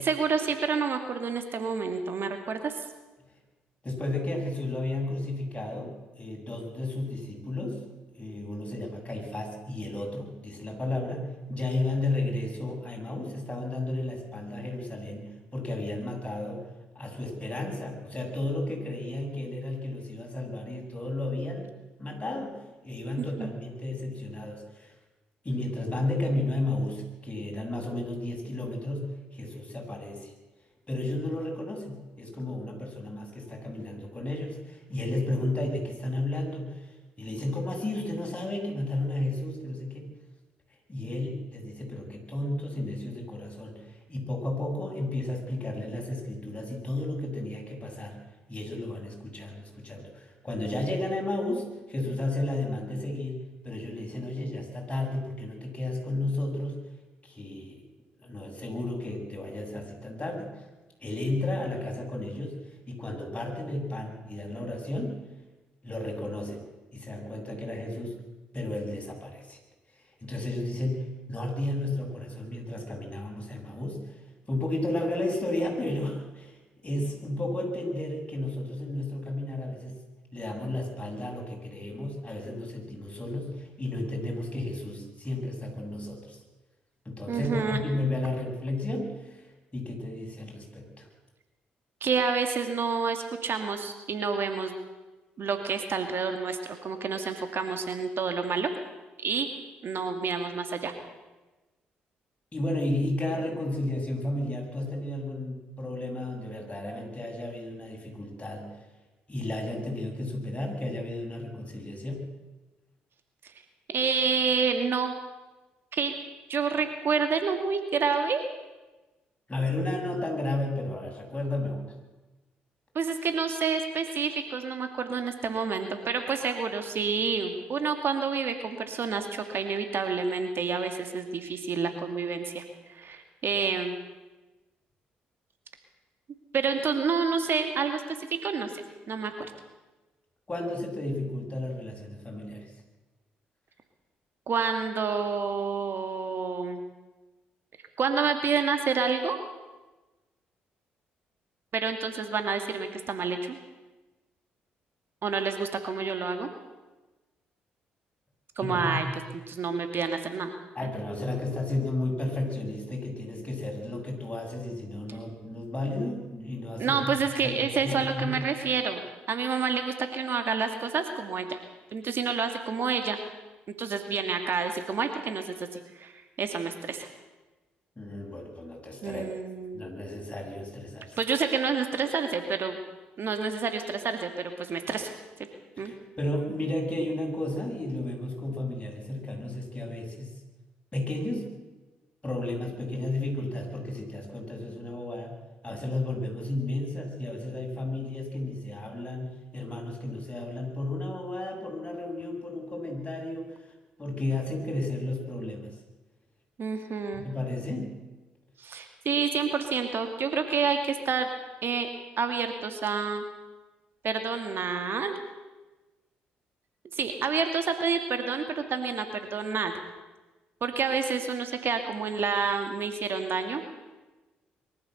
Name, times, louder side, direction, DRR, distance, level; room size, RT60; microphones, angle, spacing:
voice 1, 0.0-2.7 23.4-23.5 87.3-87.8 92.0-94.7 95.4-98.7 99.2-99.5 99.8-100.9 113.9-115.2 115.9-116.1 116.5-118.4 122.9-132.6 132.9-133.9 136.5-138.7 139.1-139.5 144.5-146.8 148.0-149.4 151.7-153.6 155.2-156.5 158.6-159.1 159.5-160.5 166.8-169.0 169.3-171.6 171.9-173.2 173.8-177.1 179.0-179.8 181.2-182.8 183.2-185.1 185.8-185.9 206.6-207.2 208.6-211.3 211.6-211.9 212.2-213.2 214.0-215.1 216.9-219.7 220.6-223.6, right 5 dB, 55° right, 7 dB, 2.4 m, -29 dB
voice 2, 3.8-7.8 8.2-16.7 16.9-21.7 22.0-22.6 22.8-24.9 25.4-30.3 30.9-36.9 37.2-40.1 40.9-48.2 48.5-56.8 57.2-57.8 58.2-60.6 61.0-62.5 62.9-65.2 65.8-66.6 66.9-68.2 68.5-69.6 70.2-74.2 74.4-80.0 80.3-86.4 87.0-89.5 89.7-91.1 102.5-108.7 109.3-112.3 119.5-121.9 140.5-142.7 158.6-159.0 160.7-167.0 167.4-168.4 178.0-179.3 179.7-181.2 185.8-190.4 190.9-191.5 192.2-195.4 195.6-203.7 204.0-205.8 207.1-207.9, left 2 dB, 25° left, 0 dB, 8.0 m, -33 dB
23.0 x 14.0 x 8.1 m, 1.1 s
hypercardioid pair, 45°, 5 cm